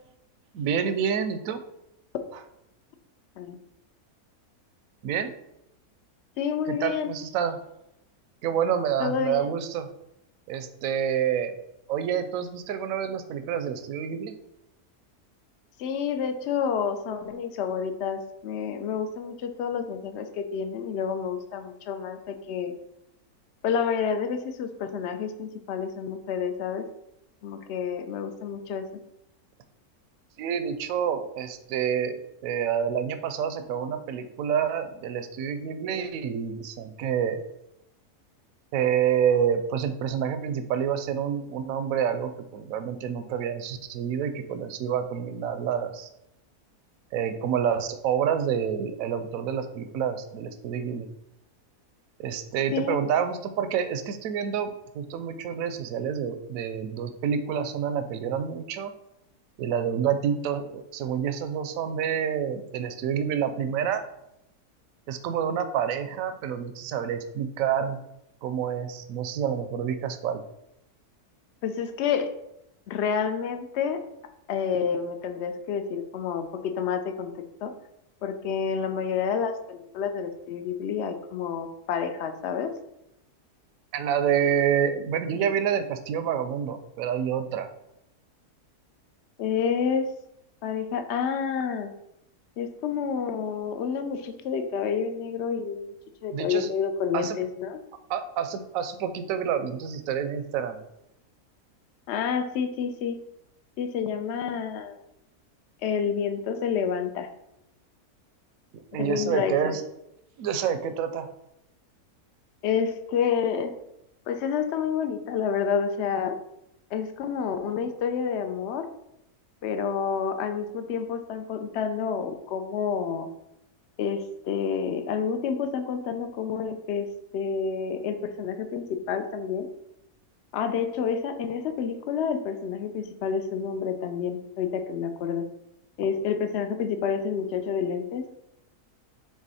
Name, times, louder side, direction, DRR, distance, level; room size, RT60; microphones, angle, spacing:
voice 1, 0.5-1.6 5.0-5.3 6.7-7.6 8.4-9.9 10.5-11.5 11.9-14.3 30.4-37.4 38.7-46.1 47.1-51.1 52.2-58.9 59.6-64.0 65.1-68.0 68.4-70.4 83.9-87.7 96.3-96.7 97.1-97.4 98.1-100.8 108.9-109.8 110.4-111.3, right 8 dB, 70° right, 9 dB, 1.0 m, -28 dB
voice 2, 6.4-7.1 9.0-9.5 15.8-22.7 23.6-26.9 27.4-28.8 52.7-53.0 71.6-72.3 72.9-74.0 74.5-77.7 78.2-82.7 89.4-90.1 90.6-91.9 92.6-95.9 96.2-97.8 102.1-103.2 103.8-105.0 105.8-107.3 108.9-109.7 112.6-113.7 114.3-116.4 116.9-118.9 119.6-123.3 124.0-127.1 127.3-129.7 130.5-135.5 136.0-138.3, left 7 dB, 60° left, 8 dB, 0.7 m, -29 dB
6.1 x 3.7 x 4.1 m, 0.83 s
omnidirectional pair, 1.6 m